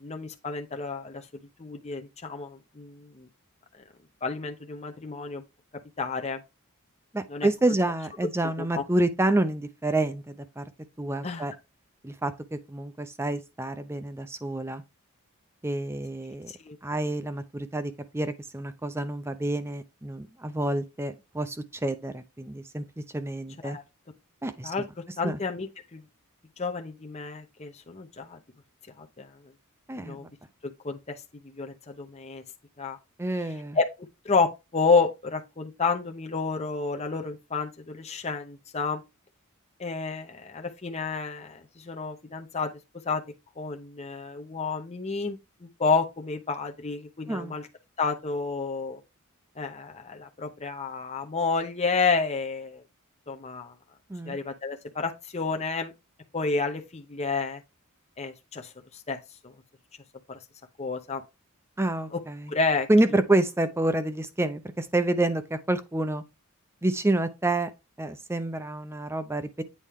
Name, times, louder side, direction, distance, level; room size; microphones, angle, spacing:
voice 1, 0.0-1.2 1.6-3.3 4.2-5.4 6.0-6.4 7.3-7.5 8.4-8.8 11.2-11.4 16.5-16.8 23.6-23.8 24.6-24.8 25.2-26.0 26.6-28.4 29.0-29.3 29.9-30.2 30.6-31.2 31.4-32.4 32.8-33.0 33.7-33.8 34.2-39.0 39.8-42.7 43.0-43.2 43.6-47.7 48.0-49.0 49.6-52.8 53.3-53.7 54.3-55.9 56.3-57.6 58.2-59.5 60.3-60.4 60.8-61.2 62.1-62.2 62.5-62.9, left 4 dB, 30° left, 0.8 m, -30 dB
voice 2, 7.1-10.6 11.0-11.5 12.0-14.8 15.6-16.5 16.8-23.8 24.4-24.7 25.2-25.4 29.9-30.3 33.2-33.8 47.3-47.6 54.1-54.4 61.8-62.5 62.9-66.2 66.8-67.7 68.0-69.6, right 1 dB, 10° right, 0.6 m, -28 dB
8.5 x 4.3 x 3.6 m
head